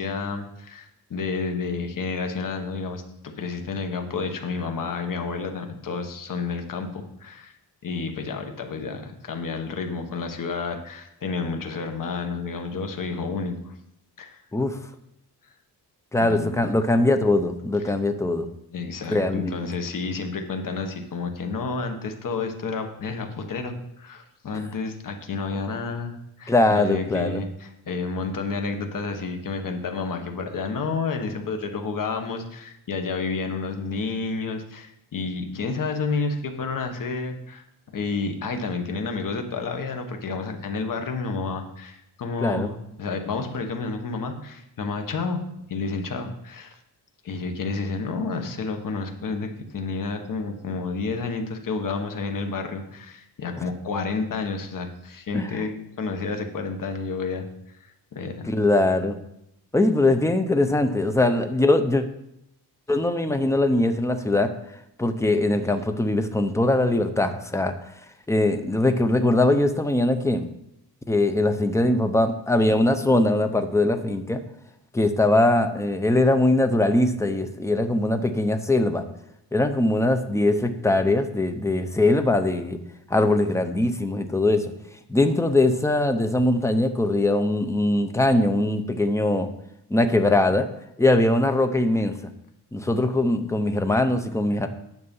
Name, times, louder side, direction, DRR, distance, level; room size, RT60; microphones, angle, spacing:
voice 1, 0.0-7.5 7.8-13.7 14.2-14.4 16.2-16.7 18.7-37.6 37.9-45.4 45.7-46.8 47.2-57.5 57.8-58.5, left 4 dB, 50° left, 5 dB, 1.4 m, -30 dB
voice 2, 16.1-18.5 19.1-19.6 26.5-27.4 42.4-42.7 55.3-55.5 58.5-59.2 59.7-62.0 62.9-64.5 65.0-67.7 68.3-70.5 71.1-74.4 74.9-79.0 79.5-82.8 83.1-84.7 85.1-89.5 89.9-90.7 91.0-92.1 92.7-94.7, left 2 dB, 5° left, 7 dB, 0.7 m, -21 dB
9.8 x 6.8 x 5.5 m, 0.81 s
wide cardioid pair, 165°, 40 cm